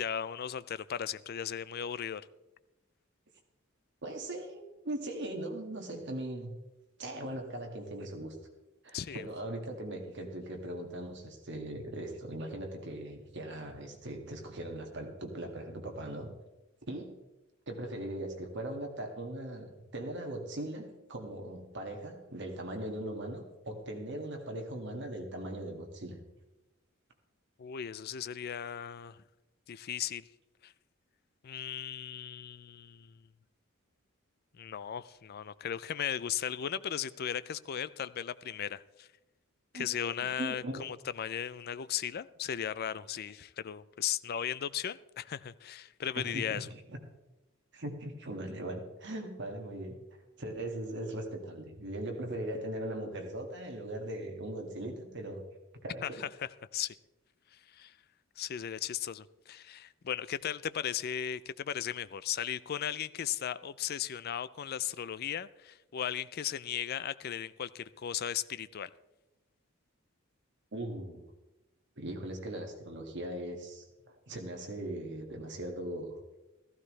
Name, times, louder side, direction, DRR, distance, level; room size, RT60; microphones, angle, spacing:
voice 1, 0.0-2.3 8.9-9.2 27.6-29.2 29.7-30.2 30.6-30.7 31.4-33.2 34.6-39.1 39.7-46.7 56.0-56.9 57.7-57.9 58.4-68.9, left 9 dB, 50° left, 16 dB, 0.4 m, -36 dB
voice 2, 4.0-6.6 7.0-8.4 8.8-16.3 16.9-17.2 17.7-26.2 39.7-39.9 40.2-40.8 46.1-46.8 47.7-50.0 50.4-55.4 55.8-56.2 70.7-71.2 72.0-76.2, right 1 dB, 60° right, 3 dB, 1.9 m, -39 dB
15.0 x 15.0 x 3.2 m, 1.0 s
head